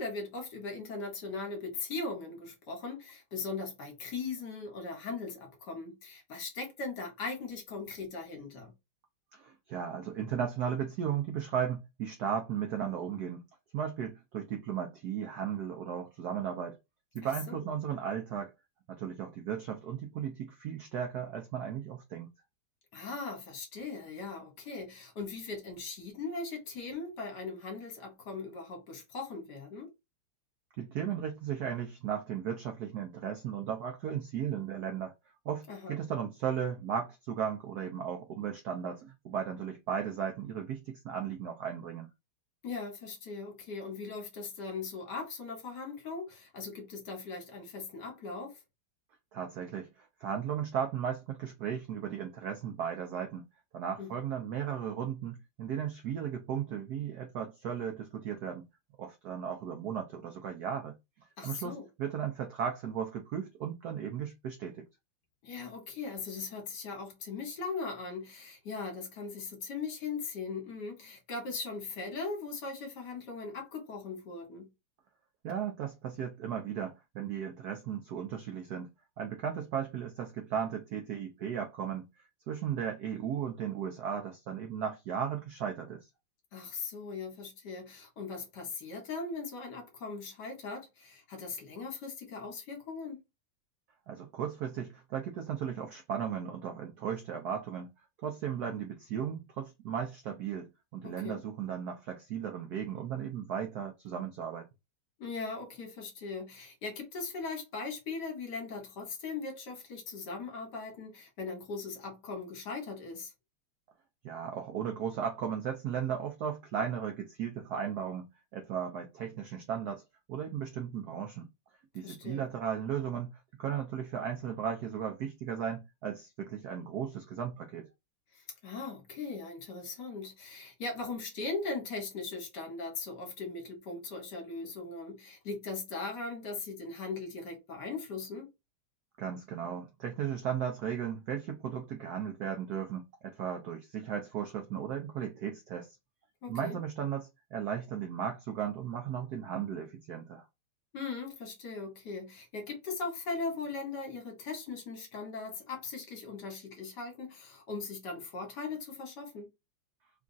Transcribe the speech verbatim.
Da wird oft über internationale Beziehungen gesprochen, besonders bei Krisen oder Handelsabkommen. Was steckt denn da eigentlich konkret dahinter? Ja, also internationale Beziehungen, die beschreiben, wie Staaten miteinander umgehen. Zum Beispiel durch Diplomatie, Handel oder auch Zusammenarbeit. Sie Ach beeinflussen so. unseren Alltag, natürlich auch die Wirtschaft und die Politik viel stärker, als man eigentlich oft denkt. Ah, verstehe. Ja, okay. Und wie wird entschieden, welche Themen bei einem Handelsabkommen überhaupt besprochen werden? Die Themen richten sich eigentlich nach den wirtschaftlichen Interessen und auch aktuellen Zielen der Länder. Oft geht Aha. es dann um Zölle, Marktzugang oder eben auch Umweltstandards, wobei natürlich beide Seiten ihre wichtigsten Anliegen auch einbringen. Ja, verstehe. Okay. Und wie läuft das dann so ab, so eine Verhandlung? Also gibt es da vielleicht einen festen Ablauf? Tatsächlich, Verhandlungen starten meist mit Gesprächen über die Interessen beider Seiten. Danach folgen Mhm. dann mehrere Runden, in denen schwierige Punkte wie etwa Zölle diskutiert werden, oft dann auch über Monate oder sogar Jahre. Ach Am Schluss so. wird dann ein Vertragsentwurf geprüft und dann eben ges- bestätigt. Ja, okay, also das hört sich ja auch ziemlich lange an. Ja, das kann sich so ziemlich hinziehen. Mhm. Gab es schon Fälle, wo solche Verhandlungen abgebrochen wurden? Ja, das passiert immer wieder, wenn die Interessen zu unterschiedlich sind. Ein bekanntes Beispiel ist das geplante T T I P-Abkommen zwischen der E U und den U S A, das dann eben nach Jahren gescheitert ist. Ach so, ja, verstehe. Und was passiert dann, wenn so ein Abkommen scheitert? Hat das längerfristige Auswirkungen? Also kurzfristig, da gibt es natürlich oft Spannungen und auch enttäuschte Erwartungen. Trotzdem bleiben die Beziehungen trotz meist stabil und die Länder Okay. suchen dann nach flexibleren Wegen, um dann eben weiter zusammenzuarbeiten. Ja, okay, verstehe. Ja, gibt es vielleicht Beispiele, wie Länder trotzdem wirtschaftlich zusammenarbeiten, wenn ein großes Abkommen gescheitert ist? Ja, auch ohne große Abkommen setzen Länder oft auf kleinere, gezielte Vereinbarungen, etwa bei technischen Standards oder eben bestimmten Branchen. Diese Verstehe. bilateralen Lösungen, die können natürlich für einzelne Bereiche sogar wichtiger sein als wirklich ein großes Gesamtpaket. Ah, okay, ja, interessant. Ja, warum stehen denn technische Standards so oft im Mittelpunkt solcher Lösungen? Liegt das daran, dass sie den Handel direkt beeinflussen? Ganz genau. Technische Standards regeln, welche Produkte gehandelt werden dürfen, etwa durch Sicherheitsvorschriften oder eben Qualitätstests. Okay. Gemeinsame Standards erleichtern den Marktzugang und machen auch den Handel effizienter. Hm, verstehe, okay. Ja, gibt es auch Fälle, wo Länder ihre technischen Standards absichtlich unterschiedlich halten, um sich dann Vorteile zu verschaffen?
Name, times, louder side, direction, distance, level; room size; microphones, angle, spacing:
voice 1, 0.0-8.7 17.5-17.6 22.9-29.9 35.7-36.0 42.6-48.6 54.0-54.1 61.4-61.9 65.4-74.7 86.5-93.2 101.0-101.4 105.2-113.3 122.0-122.4 128.3-138.5 146.4-146.8 150.9-159.5, left 4 dB, 60° left, 1.4 m, -39 dB
voice 2, 9.3-13.4 13.7-16.8 17.1-18.5 18.9-22.3 30.8-35.1 35.4-42.1 49.3-49.9 50.2-53.5 53.7-58.6 59.0-61.0 61.4-64.8 75.4-78.9 79.2-82.1 82.5-86.1 94.1-97.9 98.2-104.7 114.2-120.0 120.3-121.5 121.9-123.3 123.6-127.9 139.2-145.9 146.5-150.4, right 8 dB, 80° right, 0.8 m, -36 dB
3.5 x 2.5 x 3.8 m
omnidirectional pair, 2.4 m